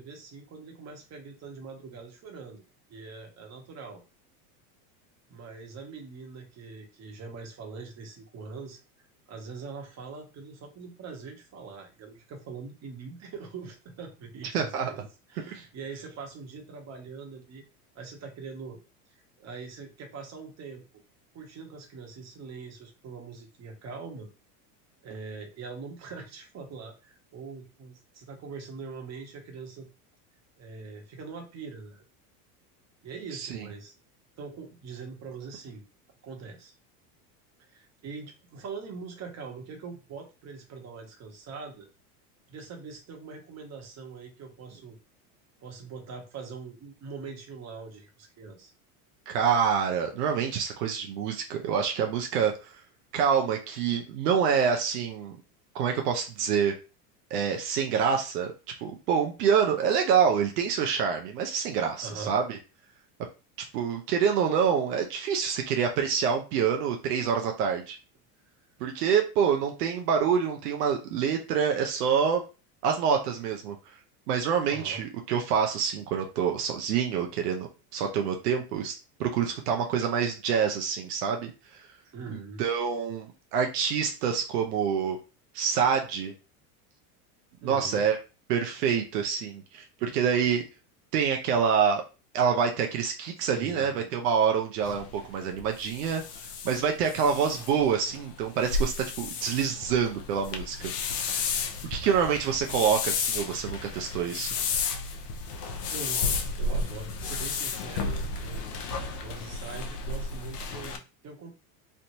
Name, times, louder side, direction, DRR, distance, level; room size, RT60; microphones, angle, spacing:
voice 1, 0.0-2.6 2.9-4.0 5.3-8.8 9.3-17.6 17.9-18.8 19.4-20.8 21.3-24.3 25.0-29.9 30.6-32.0 33.0-33.9 34.4-35.8 36.2-36.7 37.7-41.9 42.5-45.0 45.6-48.7 62.0-62.4 74.7-75.0 82.1-82.6 87.6-88.0 93.4-94.1 105.9-108.7 109.2-111.5, right 4 dB, 35° right, 2 dB, 1.2 m, -42 dB
voice 2, 14.5-14.9 15.5-15.6 33.3-33.6 49.3-52.7 53.1-55.4 55.7-56.7 57.3-58.5 58.8-62.6 63.7-68.0 68.8-72.4 72.8-73.8 74.3-78.9 79.2-81.8 82.3-85.2 85.5-86.3 87.6-88.2 88.5-90.6 91.1-92.0 92.3-96.2 96.6-100.9 101.2-101.5 101.9-104.5, right 7 dB, 80° right, 3 dB, 0.8 m, -26 dB
sound 1, 94.8-111.0, left 4 dB, 90° left, 0.8 m, -33 dB
3.3 x 2.7 x 2.8 m, 0.31 s
supercardioid pair, 105°, 46 cm